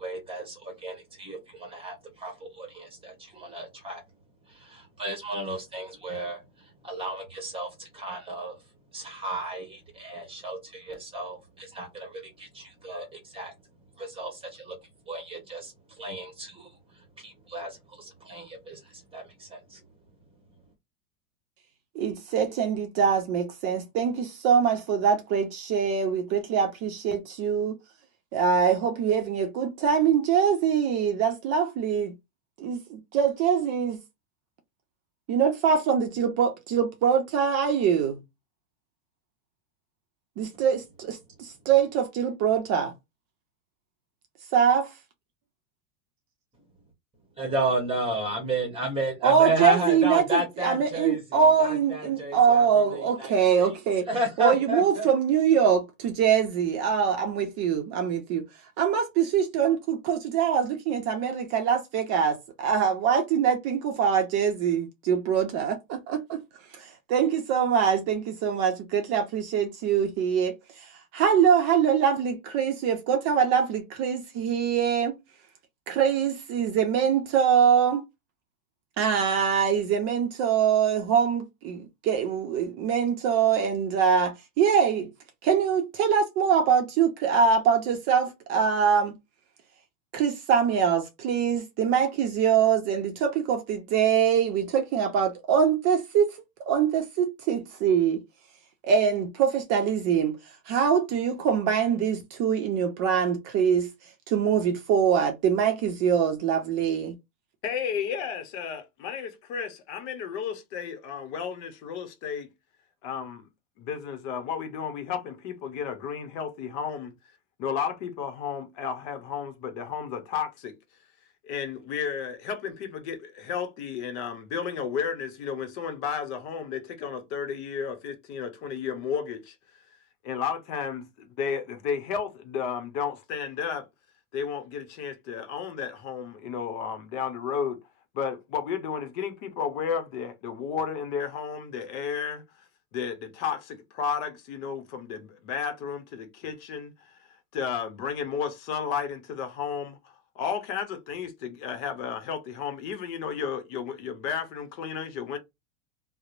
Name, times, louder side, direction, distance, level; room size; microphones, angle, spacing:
voice 1, 0.0-4.0 4.5-8.6 8.9-13.5 14.0-14.8 15.1-19.8 47.4-53.8 54.1-55.1, right 1 dB, 15° right, 1.1 m, -33 dB
voice 2, 22.0-27.8 28.3-32.1 32.6-34.0 35.3-38.2 40.4-42.9 44.5-44.9 49.2-54.0 54.4-58.5 58.8-66.4 66.7-75.2 75.9-78.0 79.0-85.1 85.4-89.2 90.1-96.4 96.7-98.2 98.8-100.4 100.7-103.9 104.3-107.2, right 7 dB, 40° right, 0.5 m, -24 dB
voice 3, 107.6-112.5 113.0-113.4 113.8-117.1 117.6-120.8 121.4-129.5 130.2-133.9 134.3-137.8 138.1-142.4 142.9-146.9 147.5-150.0 150.4-155.4, left 7 dB, 50° left, 0.8 m, -32 dB
2.8 x 2.0 x 2.4 m
hypercardioid pair, 115°, 43 cm